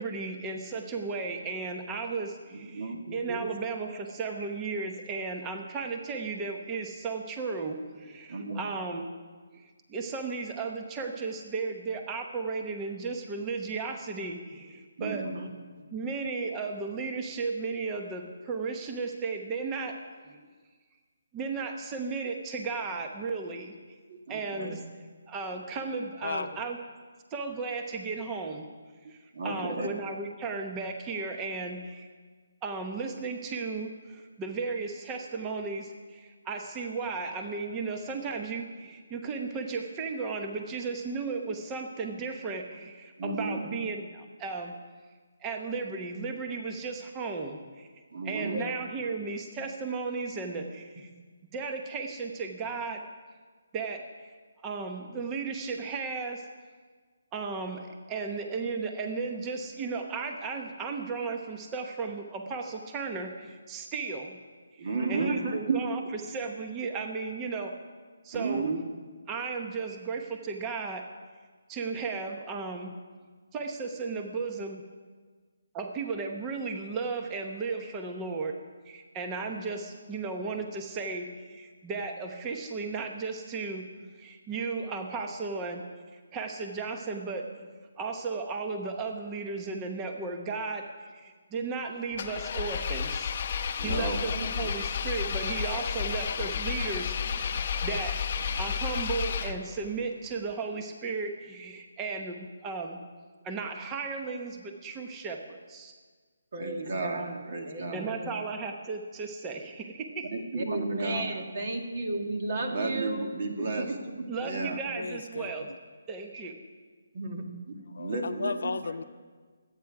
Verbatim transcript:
in such a way. And I was in Alabama for several years, and I'm trying to tell you that is so true. Um, in some of these other churches, they're they're operating in just religiosity, but many of the leadership, many of the parishioners, they they're not they're not submitted to God really. And uh, coming, uh, I'm so glad to get home uh, when I returned back here, and um, listening to the various testimonies, I see why. I mean, you know, sometimes you you couldn't put your finger on it, but you just knew it was something different about being um, at Liberty. Liberty was just home. And now hearing these testimonies and the dedication to God that um, the leadership has, um, and and, you know, and then just you know, I, I I'm drawing from stuff from Apostle Turner still, and he's been gone for several years. I mean, you know, so I am just grateful to God to have um, placed us in the bosom of people that really love and live for the Lord. And I'm just, you know, wanted to say that officially, not just to you, Apostle and Pastor Johnson, but also all of the other leaders in the network. God did not leave us orphans. He left us the Holy Spirit, but he also left us leaders that are humble and submit to the Holy Spirit and um, are not hirelings, but true shepherds. Praise God. Praise God. And that's all I have to, to say. Amen. Thank you. We love, love you. you. Be blessed. Love yeah. you guys Praise as well. God. Thank you. I love all the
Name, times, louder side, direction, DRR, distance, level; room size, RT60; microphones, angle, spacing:
voice 1, 0.0-9.1 9.6-15.2 15.9-20.0 20.2-20.5 21.3-23.7 24.3-24.8 25.3-26.8 27.3-28.6 29.1-32.1 32.6-44.7 45.4-47.9 48.2-51.1 51.5-53.0 53.7-54.3 54.6-56.4 57.3-64.4 64.7-67.7 68.2-68.7 69.3-71.0 71.7-72.9 73.5-74.8 75.7-78.6 78.8-85.9 86.1-98.2 98.6-103.0 103.4-105.9 107.9-110.3 114.3-115.7 116.1-116.5, right 4 dB, 15° right, 4 dB, 1.0 m, -35 dB
voice 2, 2.5-3.5 8.3-8.9 15.0-15.5 24.1-24.8 29.3-29.9 43.2-43.6 48.1-48.7 64.8-65.9 68.3-68.8 69.9-70.0 93.8-94.5 106.5-108.4 110.3-114.8 116.3-116.4 117.1-118.7, right 3 dB, 45° right, 3 dB, 2.0 m, -33 dB
voice 3, 26.2-26.6 29.4-29.9 115.0-115.8 117.8-119.0, left 4 dB, 70° left, 10 dB, 0.7 m, -35 dB
Engine, 92.1-99.9, left 7 dB, 35° left, 0.7 m, -31 dB
23.5 x 9.1 x 4.8 m, 1.5 s
hypercardioid pair, 165°, 0 cm